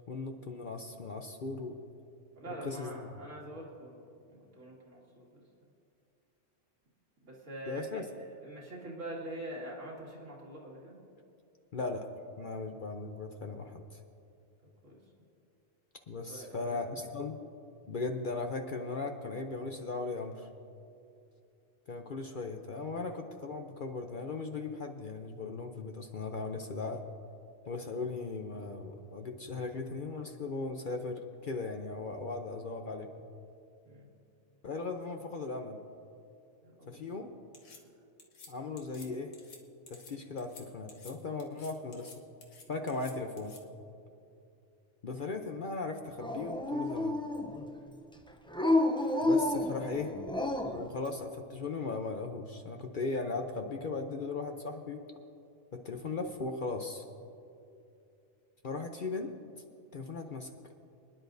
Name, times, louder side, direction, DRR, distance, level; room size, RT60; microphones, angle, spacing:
voice 1, 0.1-1.8 2.5-2.9 7.7-8.0 11.7-12.1 12.4-14.0 16.1-17.4 17.9-20.5 21.9-27.0 27.7-33.1 34.6-35.8 36.9-37.3 38.5-39.3 39.9-42.1 42.7-43.6 45.0-47.2 49.2-50.1 50.7-55.0 55.7-57.0 58.6-59.3 59.9-60.5, left 3 dB, 50° left, 4 dB, 0.7 m, -38 dB
voice 2, 2.4-4.0 4.3-5.4 7.2-8.0 8.4-11.0 14.8-15.0 16.3-17.0 33.9-34.1 36.6-37.1 47.8-48.0, right 1 dB, 70° right, -4 dB, 2.4 m, -45 dB
sound 1, 37.5-37.8 38.2-38.5 38.8-39.1 39.3-39.6 39.9-40.1 40.4-40.6 40.9-41.1 41.4-42.2 42.4-43.6, left 4 dB, 70° left, 1.4 m, -52 dB
Dog, 46.2-47.7 48.5-50.9, left 2 dB, 10° left, 0.3 m, -30 dB
25.5 x 10.5 x 2.7 m, 2.5 s
omnidirectional pair, 1.3 m